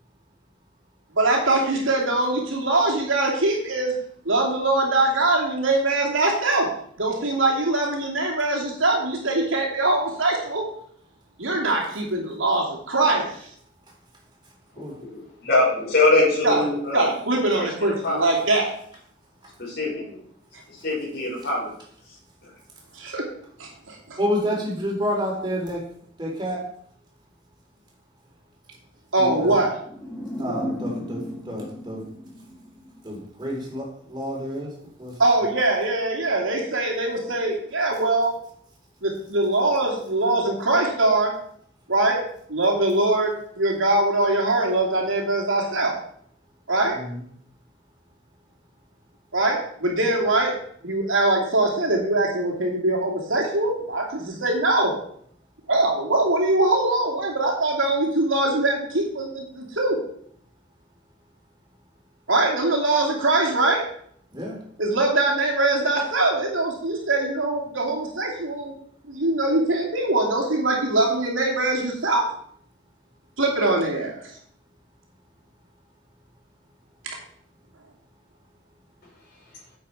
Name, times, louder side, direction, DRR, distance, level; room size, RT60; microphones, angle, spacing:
voice 1, 1.2-3.9 4.2-6.7 7.0-10.6 11.4-13.5 16.4-16.6 16.9-18.7 22.9-23.2 23.6-24.2 29.1-29.7 35.2-38.3 39.0-41.3 41.9-42.2 42.5-45.9 46.7-47.0 49.3-50.5 50.8-55.0 55.7-60.0 62.3-63.8 64.8-68.7 69.1-72.3 73.4-74.2, right 2 dB, 80° right, -1 dB, 2.8 m, -22 dB
voice 2, 15.4-17.1 17.5-17.7 18.0-18.5 19.6-20.2 20.8-21.7 22.1-22.2 22.4-22.5, left 2 dB, 55° left, -4 dB, 4.9 m, -23 dB
voice 3, 24.2-25.8 26.2-26.6 29.2-29.5 30.4-32.0 33.0-34.7 35.0-35.1 46.9-47.2 64.3-64.6, equal, 25° right, -3 dB, 3.7 m, -29 dB
sound 1, 29.9-33.0, equal, 5° left, 2.4 m, -34 dB
9.5 x 7.5 x 4.9 m, 0.64 s
head